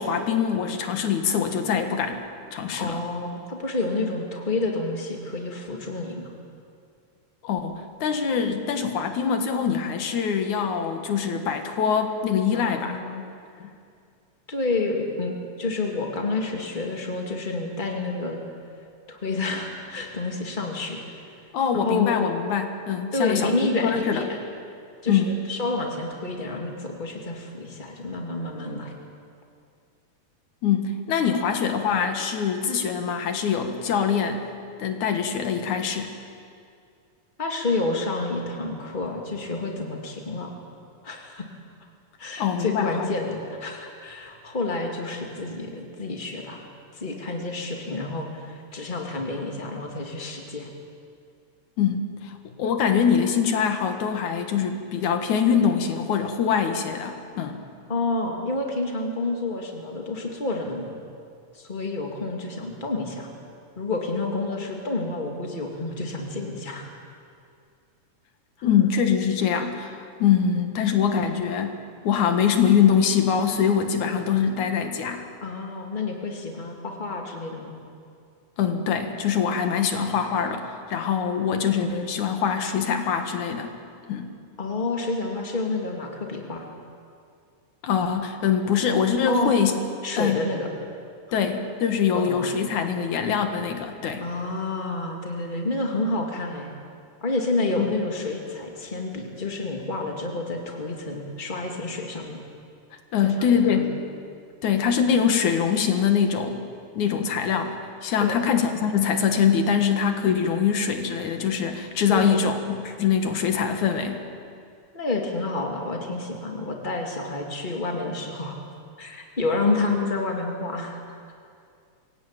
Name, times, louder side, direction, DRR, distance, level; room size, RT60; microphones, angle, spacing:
voice 1, 0.0-2.2 2.5-3.0 7.4-13.0 13.6-13.7 21.5-23.5 23.8-24.3 25.1-25.4 30.6-34.4 34.8-36.1 42.4-43.1 51.8-57.6 68.6-71.8 72.0-75.3 78.6-83.7 84.1-84.3 87.8-89.8 90.1-90.5 91.3-94.2 97.8-97.9 103.1-103.9 104.6-106.6 107.0-107.8 108.0-114.2, left 7 dB, 90° left, 6 dB, 3.1 m, -23 dB
voice 2, 2.7-6.3 12.5-13.2 14.5-18.4 19.1-21.2 21.7-22.2 23.1-24.4 25.0-25.2 25.5-29.0 37.4-40.5 41.0-41.5 42.2-46.6 46.9-50.7 57.9-60.9 61.5-63.3 63.8-66.9 68.6-68.7 75.4-77.8 84.6-86.7 89.3-89.5 90.0-90.7 91.3-91.4 92.1-92.5 94.2-96.8 97.2-102.4 103.2-103.9 108.2-108.4 112.1-112.4 114.9-118.6 119.0-121.2, left 3 dB, 15° left, 1 dB, 2.4 m, -29 dB
23.0 x 17.0 x 9.1 m, 2.4 s
omnidirectional pair, 3.3 m